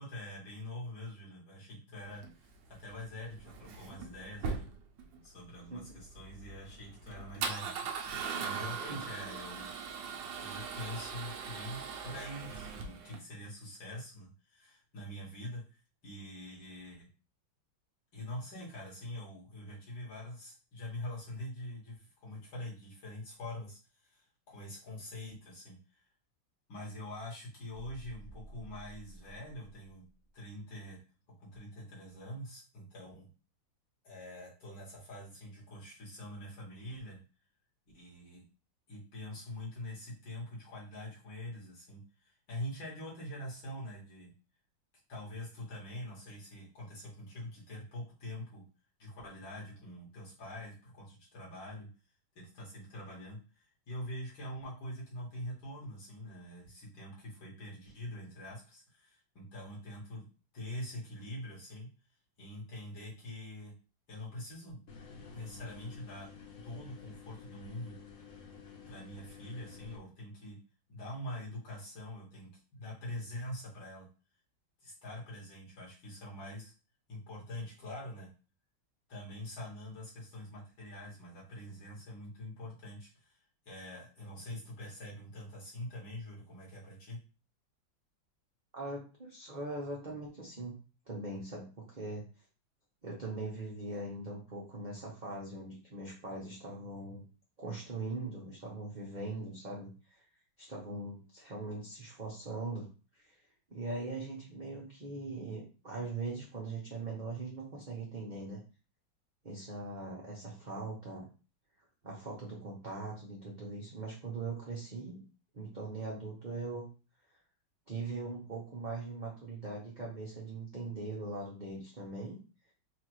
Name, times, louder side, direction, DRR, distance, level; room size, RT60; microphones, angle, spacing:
voice 1, 0.0-2.2 2.6-4.7 5.2-9.7 10.4-17.1 18.1-26.0 26.7-30.1 30.3-31.0 31.4-33.3 34.0-37.2 37.9-38.4 38.9-44.3 45.1-48.6 49.0-51.9 52.4-60.3 60.5-61.9 62.4-63.7 64.1-64.8 65.3-66.3 66.6-68.0 68.9-70.6 70.9-74.1 74.8-76.7 77.1-78.3 79.1-83.4 83.7-87.2, left 1 dB, 90° left, -5 dB, 2.7 m, -44 dB
Male speech man speaking / Car / Engine starting, 2.1-13.2, right 5 dB, 75° right, 1.2 m, -41 dB
sound 1, 27.7-30.5, right 2 dB, 30° left, 0.9 m, -53 dB
sound 2, 64.9-70.0, left 5 dB, 65° left, 0.8 m, -51 dB
voice 2, 88.7-90.8 91.1-92.2 93.0-97.3 97.6-100.2 100.6-102.9 103.2-103.4 103.7-108.6 109.4-111.3 112.0-115.2 115.5-116.9 117.9-122.4, right 3 dB, 45° right, -4 dB, 0.6 m, -41 dB
4.8 x 2.4 x 3.0 m, 0.34 s
omnidirectional pair, 2.1 m